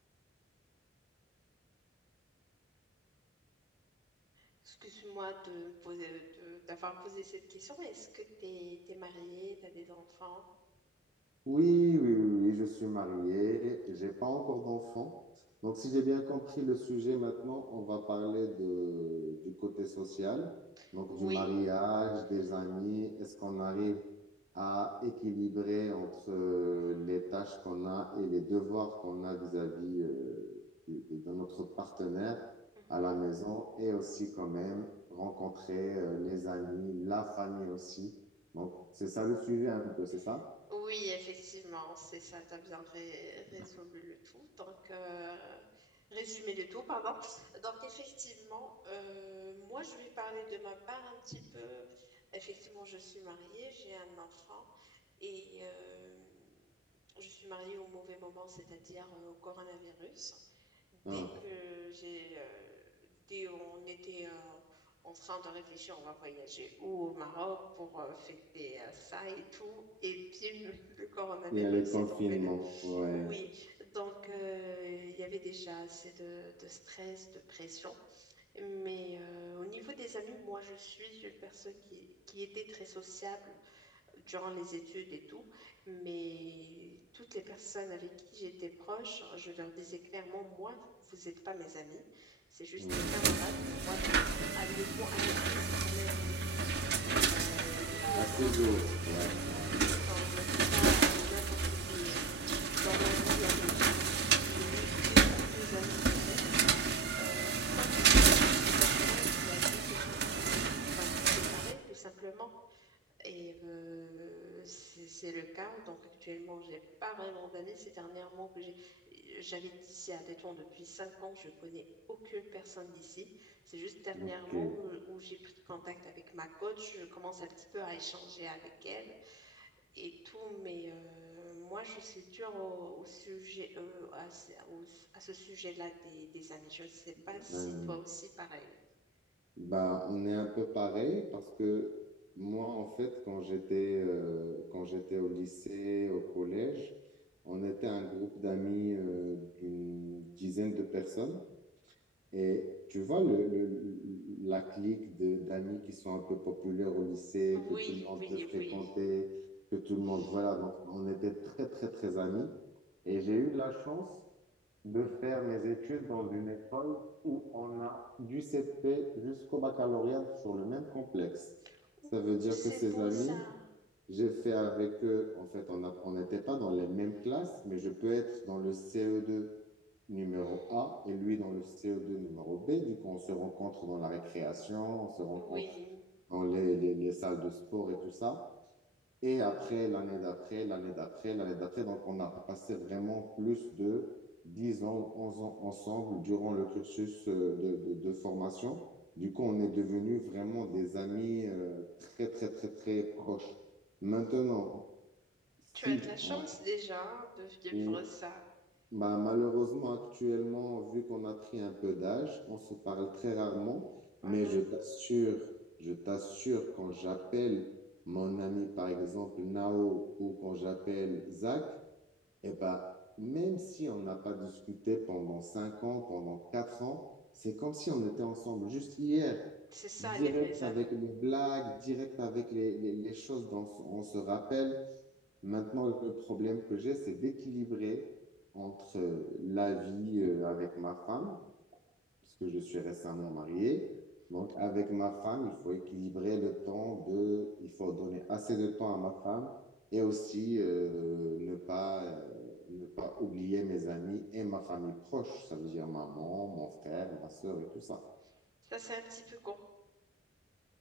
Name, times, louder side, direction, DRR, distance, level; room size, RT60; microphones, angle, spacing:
voice 1, 4.4-10.5 20.8-21.5 32.8-33.2 40.7-56.6 57.1-62.7 63.3-94.1 94.5-96.8 97.3-98.5 100.1-113.0 113.2-121.8 122.1-138.8 157.5-158.9 160.1-160.4 171.6-172.2 172.5-173.7 180.4-180.6 185.3-186.0 205.7-208.4 214.2-214.6 229.7-230.9 258.6-259.6, right 1 dB, 20° right, 3 dB, 4.4 m, -46 dB
voice 2, 11.5-15.1 15.6-20.5 20.9-24.0 24.5-30.6 30.9-32.4 32.9-38.1 38.5-40.4 61.0-61.3 71.5-73.3 92.8-93.1 98.2-100.0 124.1-124.8 137.5-138.0 139.6-141.9 142.4-146.9 147.4-151.4 152.3-157.6 157.9-159.3 159.7-162.5 163.0-164.1 164.8-171.5 172.1-173.4 174.1-179.5 180.1-185.6 186.3-188.4 189.2-194.1 194.4-198.8 199.2-203.5 204.0-204.8 205.8-206.4 207.7-208.0 208.9-213.9 214.2-215.4 215.8-217.7 218.1-221.6 222.4-222.8 223.2-227.0 227.3-229.4 230.0-234.8 235.4-238.0 238.5-241.4 242.4-243.8 244.3-249.5 249.9-258.0, right 1 dB, 45° right, 0 dB, 2.3 m, -36 dB
sound 1, 92.9-111.7, right 5 dB, 60° right, 1.6 m, -31 dB
28.0 x 22.0 x 6.1 m, 0.95 s
head